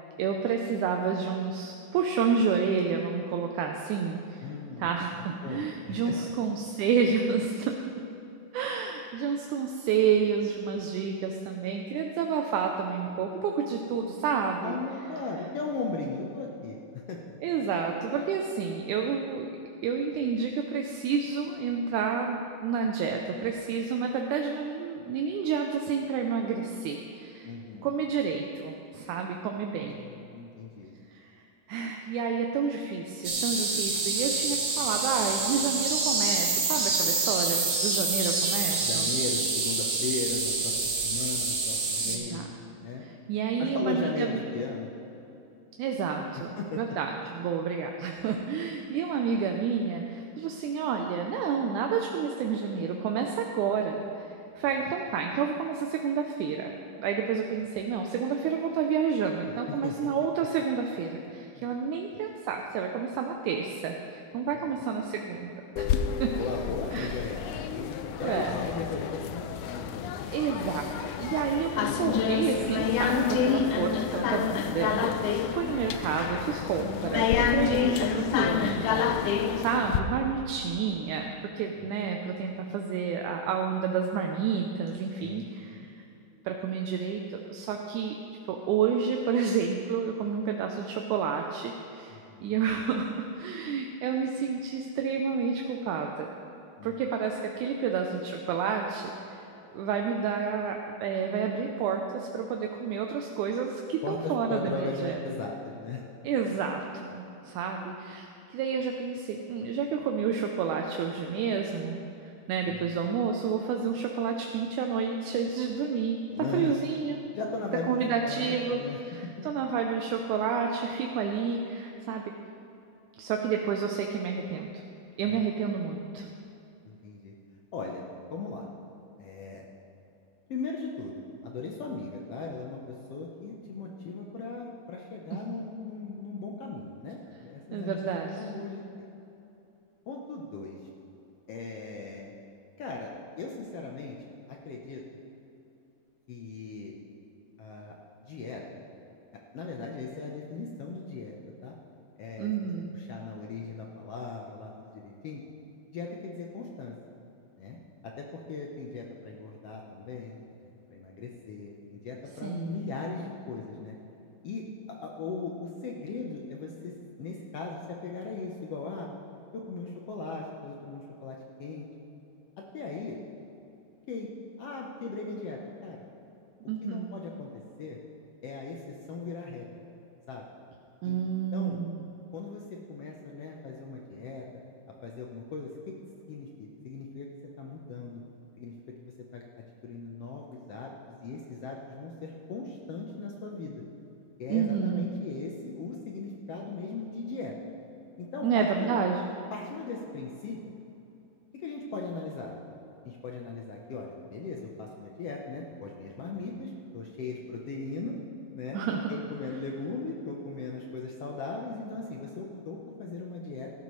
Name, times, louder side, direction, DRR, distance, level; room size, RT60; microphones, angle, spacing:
voice 1, 0.2-4.5 4.8-8.0 8.5-14.8 17.4-19.5 19.8-27.5 27.8-30.0 31.1-31.4 31.7-39.1 42.0-42.5 43.0-44.4 45.8-46.5 46.8-66.4 66.9-67.1 68.2-68.5 70.3-86.0 86.5-88.2 88.5-92.2 92.4-96.3 96.8-99.5 99.7-105.2 106.2-117.3 117.9-122.2 123.2-124.8 125.2-126.3 137.7-138.5 152.4-153.0 162.4-162.8 176.7-177.1 181.0-182.0 194.5-195.0 198.4-199.3 208.7-209.1, right 6 dB, 80° right, 3 dB, 2.1 m, -30 dB
voice 2, 4.4-6.1 14.6-17.2 27.4-27.9 29.8-30.9 38.8-42.5 42.8-43.0 43.6-44.9 46.3-46.8 59.8-59.9 61.5-61.7 64.4-64.7 66.4-67.4 67.7-70.0 81.8-81.9 85.2-85.9 92.1-92.6 96.8-97.1 104.0-106.0 112.6-113.0 116.3-116.7 117.3-119.0 119.4-119.5 125.2-125.4 126.8-127.3 127.7-128.0 128.3-128.6 129.2-129.6 130.5-138.8 140.1-140.8 141.5-142.3 142.8-144.2 144.5-145.0 146.3-146.9 147.6-148.0 148.2-148.8 149.5-151.7 152.2-152.5 152.9-155.4 155.9-156.9 157.6-157.8 158.0-160.4 160.9-163.9 164.4-169.1 169.5-171.9 172.6-173.2 174.1-174.3 174.6-176.0 176.6-177.5 177.8-178.0 178.4-179.8 180.3-180.4 181.0-181.2 181.5-181.8 182.3-182.6 182.9-184.5 185.0-185.9 186.2-187.3 187.6-188.2 188.6-188.7 189.0-190.9 191.2-193.8 194.4-197.5 198.2-199.0 199.5-200.6 201.6-202.5 203.0-208.1 208.5-208.8 209.1-213.7, left 4 dB, 65° left, 0 dB, 1.6 m, -38 dB
sound 1, 33.2-42.2, right 3 dB, 45° right, 1.7 m, -27 dB
sound 2, 65.8-80.0, left 8 dB, 90° left, 2.1 m, -29 dB
17.0 x 12.5 x 3.1 m, 2.8 s
omnidirectional pair, 3.5 m